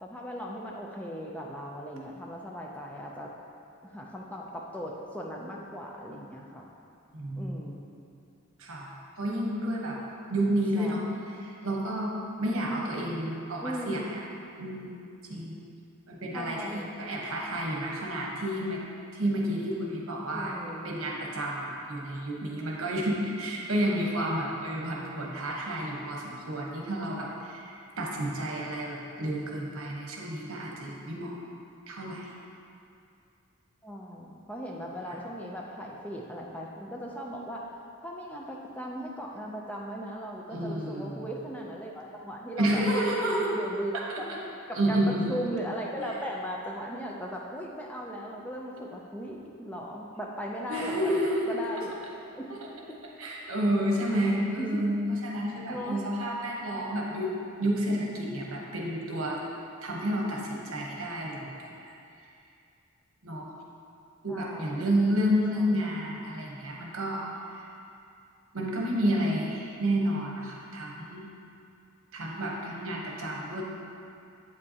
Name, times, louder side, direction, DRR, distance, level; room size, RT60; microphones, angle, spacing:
voice 1, 0.0-3.3 3.8-6.7 7.4-7.9 10.8-11.0 13.6-14.2 16.3-16.9 20.3-20.9 33.8-37.7 38.0-42.8 43.5-44.3 44.7-52.5 54.1-54.8 55.7-56.0 64.3-64.9 65.5-65.9, equal, 5° left, -2 dB, 0.4 m, -38 dB
voice 2, 7.1-7.5 8.6-8.9 9.2-10.0 10.3-11.0 11.4-14.2 14.6-15.0 15.3-15.6 16.1-18.8 19.1-20.6 20.8-31.3 31.9-32.3 40.5-41.2 42.6-43.5 44.1-44.2 44.8-45.5 46.0-46.1 50.7-51.5 53.2-57.3 57.6-59.4 59.8-61.9 63.2-63.5 64.2-67.6 68.5-71.3 72.1-73.6, right 1 dB, 75° right, -2 dB, 1.0 m, -30 dB
8.0 x 5.3 x 2.8 m, 2.6 s
head